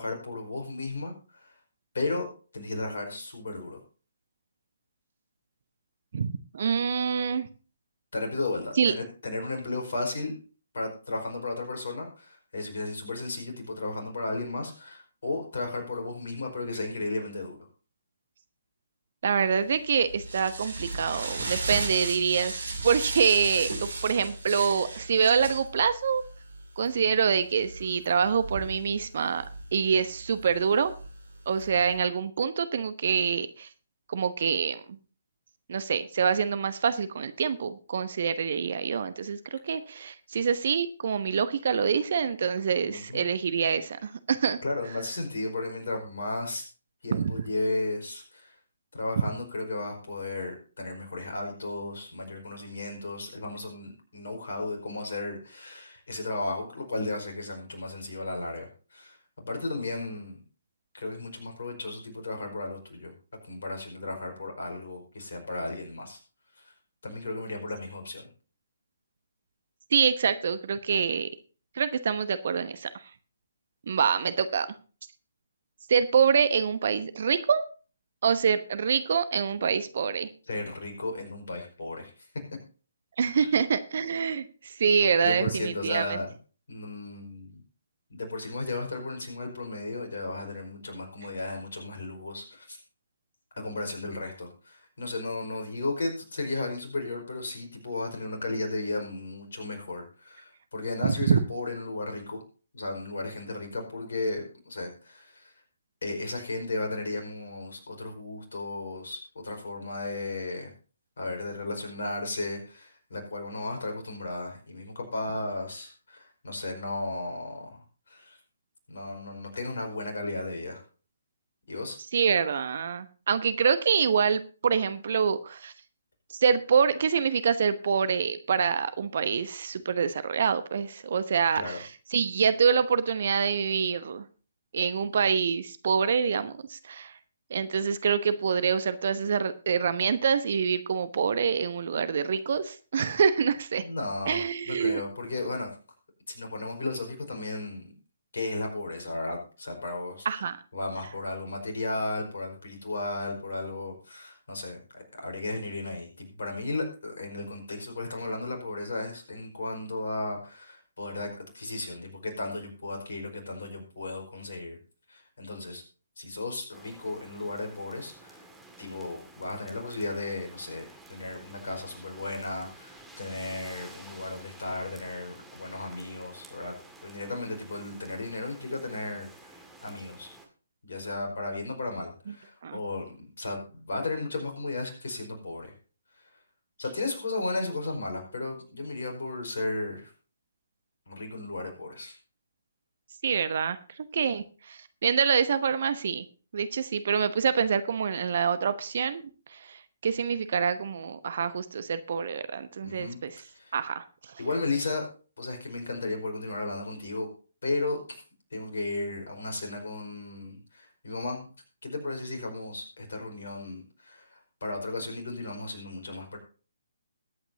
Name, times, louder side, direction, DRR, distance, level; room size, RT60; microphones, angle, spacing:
voice 1, 0.0-1.5 1.9-2.3 2.5-3.8 8.1-10.3 10.7-17.6 42.8-43.3 44.6-46.6 47.0-48.6 48.9-60.4 60.9-63.1 63.4-66.2 66.6-66.7 67.0-68.2 80.5-82.3 83.4-83.5 85.2-86.3 86.7-87.6 88.1-92.8 93.5-102.4 102.7-105.5 106.0-110.7 111.2-118.4 118.9-120.8 121.7-122.0 131.5-131.8 143.8-145.7 146.3-147.9 148.3-150.4 150.7-164.8 165.1-165.8 166.2-168.5 168.8-176.7 177.0-180.3 180.8-185.7 186.8-190.1 191.1-192.2 202.8-203.2 203.5-203.8 204.4-205.0 205.4-207.3 207.6-208.2 208.5-211.5 211.8-216.4, left 2 dB, 55° left, 2 dB, 4.9 m, -34 dB
voice 2, 6.1-7.5 8.8-8.9 19.2-26.2 26.8-29.4 29.7-30.9 31.5-33.7 34.1-35.0 35.7-44.6 47.1-47.3 69.9-71.3 71.8-72.9 73.9-74.7 75.9-77.7 78.2-80.3 83.2-86.2 101.0-101.4 122.1-125.7 126.4-134.2 134.7-137.1 137.5-143.8 144.2-145.0 150.2-150.6 182.6-182.8 193.2-193.8 194.1-196.2 196.5-199.2 199.5-203.3 203.7-204.0, right 6 dB, 50° right, 13 dB, 1.0 m, -26 dB
sound 1, 19.5-32.0, right 2 dB, 65° right, 3.2 m, -37 dB
sound 2, 166.7-180.5, right 2 dB, ahead, 2.2 m, -51 dB
21.5 x 9.0 x 2.8 m, 0.38 s
figure-of-eight pair, 135°, 0 cm